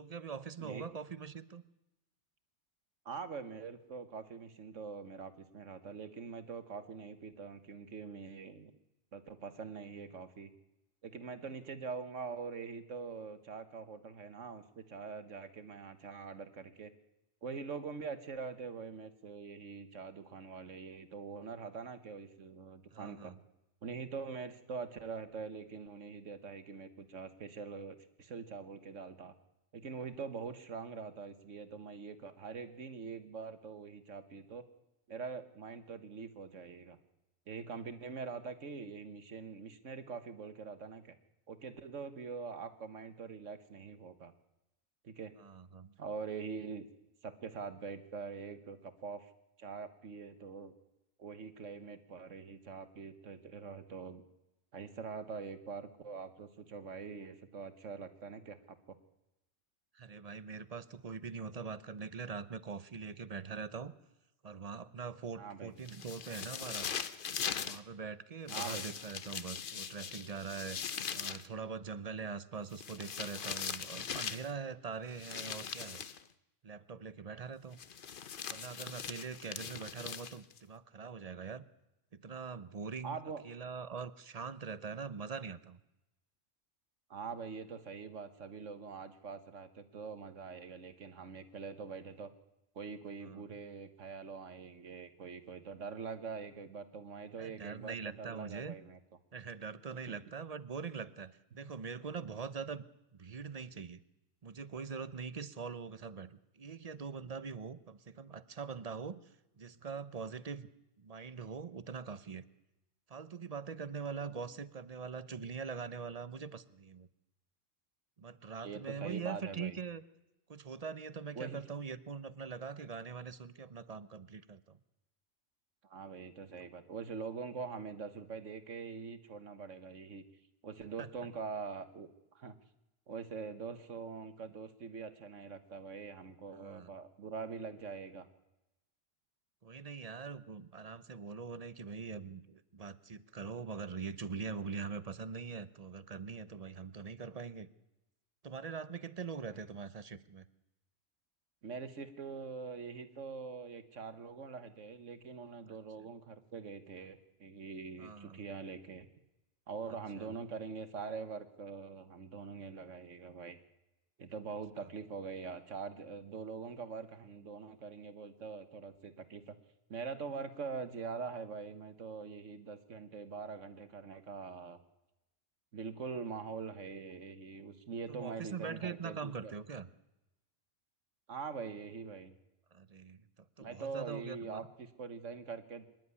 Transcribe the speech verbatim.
क्योंकि अभी ऑफिस में होगा जी। कॉफी मशीन तो। हाँ भाई, मेरे तो कॉफ़ी मशीन तो मेरा ऑफिस में रहता, लेकिन मैं तो कॉफ़ी नहीं पीता हूँ क्योंकि मैं तो पसंद नहीं है कॉफ़ी। लेकिन मैं तो नीचे जाऊंगा और यही तो चाय का होटल है ना, उस पे चाय जाके मैं चाय ऑर्डर करके, वही लोगों भी अच्छे रहते हैं भाई मेरे से, यही चाय दुकान वाले, यही तो ओनर था ना क्या इस हाँ दुकान का, हाँ। उन्हें ही तो मेरे से तो अच्छा रहता है, लेकिन उन्हें ही देता है कि मेरे को चाय स्पेशल स्पेशल चाय बोल के डालता। लेकिन वही तो बहुत स्ट्रांग रहा था, इसलिए तो मैं ये क- हर एक दिन एक बार तो वही चाय पी तो मेरा माइंड तो रिलीफ हो जाएगा। यही कंपनी में रहा था कि यही मिशन मिशनरी कॉफी बोल के रहा था ना क्या, वो कहते तो पियो आपका माइंड तो रिलैक्स नहीं होगा। ठीक है। हाँ हाँ। और यही सबके साथ बैठकर एक कप ऑफ चाय पिए तो वही क्लाइमेट पर ही चाय पीते रहे तो ऐसा रहा था एक बार को, आप तो सोचो भाई, ऐसे तो अच्छा लगता है ना क्या आपको। अरे भाई मेरे पास तो कोई भी नहीं होता बात करने के लिए, रात में कॉफी लेके बैठा रहता हूँ। और वहाँ अपना फोर्ट हाँ भाई। फोर्टीन फ्लोर पे है ना हमारा, तो वहाँ पे बैठ के हाँ बाहर भाई। देखता रहता हूँ, बस वो ट्रैफिक जा रहा है। अ, थोड़ा बहुत जंगल है आसपास, उसको देखता रहता हूँ, और अंधेरा है, तारे हैं, और क्या है। लैपटॉप लेके बैठा रहता हूँ। वरना अगर मैं अकेले कैबिन में बैठा रहूंगा तो दिमाग खराब हो जाएगा यार। इतना बोरिंग, हाँ तो अकेला और शांत रहता है ना, मजा नहीं आता। हाँ भाई, ये तो सही बात, सभी लोगों आज पास रहते तो मजा आएगा, लेकिन हम अकेले तो बैठे तो कोई कोई हाँ। बुरे ख्यालों आएंगे, कोई कोई तो डर लगा एक एक बार तो, मैं तो अरे एक डर एक बार नहीं तो डर लगता लगा मुझे। भाई मेरे को। डर तो नहीं लगता, बट बोरिंग लगता है। देखो मेरे को ना बहुत ज्यादा भीड़ नहीं चाहिए। मुझे कोई जरूरत नहीं कि सौ लोगों के साथ बैठूं। एक या दो बंदा भी हो, कम से कम अच्छा बंदा हो, जिसका पॉजिटिव माइंड हो, उतना काफी है। फालतू की बातें करने वाला, गॉसिप करने वाला, चुगलियां लगाने वाला मुझे पसंद नहीं है वो। बट रात ये तो में सही वही है, बात फिर है ठीक भाई। है। कुछ होता नहीं है तो मैं क्या वही। करता हूँ, ईयरफोन अपना लगा के गाने वाने सुन के अपना काम कंप्लीट करता हूँ। हाँ भाई, ये तो सही बात, वैसे लोगों को हमें दस रुपए दे के ही छोड़ना पड़ेगा यही। वैसे दोस्तों का वैसे दोस्तों का दोस्ती भी अच्छा नहीं लगता भाई हमको, हाँ। ब- बुरा भी लग जाएगा। कोई नहीं यार, वो आराम से बोलो उन्हें कि भाई अब बातचीत करो, मगर ये चुगलियां वुगलियां हमें पसंद नहीं है, तो अगर करनी है तो भाई हम तो नहीं कर पाएंगे। तुम्हारे रात में कितने लोग रहते हैं तुम्हारे साथ शिफ्ट में? मेरे शिफ्ट यही तो एक चार लोगों रहे थे, लेकिन उन्हें दो अच्छा। लोगों घर पे गए थे कि हाँ हाँ। छुट्टियां लेके, और हम अच्छा। दोनों करेंगे सारे वर्क, हम दोनों ने लगाएगा भाई। ये तो बहुत अच्छा। तकलीफ हो गई यार, चार दो लोगों का वर्क हम दोनों करेंगे बोलते हो, थोड़ा सी तकलीफ है। मेरा तो वर्क ज्यादा है भाई, मैं तो यही दस घंटे बारह घंटे करने का बिल्कुल माहौल है यही, उसलिए तुम तो मैं ऑफिस में रिजाइन बैठ के इतना करके काम दूसरा। करते हो क्या? हाँ भाई, यही भाई। अरे तब तो मैं तो बहुत ज्यादा हो गया यही तुम्हारा। ऑफिस को रिजाइन करके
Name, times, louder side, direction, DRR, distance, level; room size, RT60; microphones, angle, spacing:
voice 1, 0.0-1.6 22.9-23.4 45.4-45.9 59.9-63.9 64.4-66.9 67.5-70.8 71.1-76.0 76.6-77.8 78.5-81.6 82.1-83.2 83.4-85.8 93.2-93.4 97.4-98.8 99.3-102.8 103.1-104.0 104.4-109.2 109.6-110.7 111.0-112.4 113.1-117.1 118.2-120.0 120.5-124.8 131.0-131.1 136.5-136.9 139.6-147.7 148.4-150.4 155.7-156.1 158.0-158.4 159.9-160.3 164.8-164.9 178.1-179.9 182.7-183.3 183.6-184.6, right 5 dB, 35° right, 15 dB, 0.8 m, -43 dB
voice 2, 3.0-8.7 9.1-10.5 11.0-16.9 17.4-23.3 23.8-29.3 29.7-34.7 35.1-37.0 37.5-41.1 41.5-44.3 45.0-45.3 46.0-46.9 47.2-49.3 49.6-50.7 51.2-54.2 54.7-59.0 65.4-65.7 68.5-68.9 83.0-83.4 87.1-92.3 92.7-99.0 100.1-100.2 118.6-119.7 121.3-121.6 125.8-130.2 130.6-132.1 132.3-132.5 133.1-138.3 149.5-149.6 151.6-159.1 159.7-163.6 164.2-169.5 169.9-174.8 175.7-179.5 181.3-182.4 183.6-185.9, right 5 dB, 85° right, 10 dB, 1.7 m, -44 dB
sound 1, 65.9-67.8 68.5-71.5 72.7-74.5 75.2-76.2 77.8-80.6, left 7 dB, 50° left, 0.9 m, -40 dB
24.5 x 11.0 x 9.7 m, 0.93 s
omnidirectional pair, 1.2 m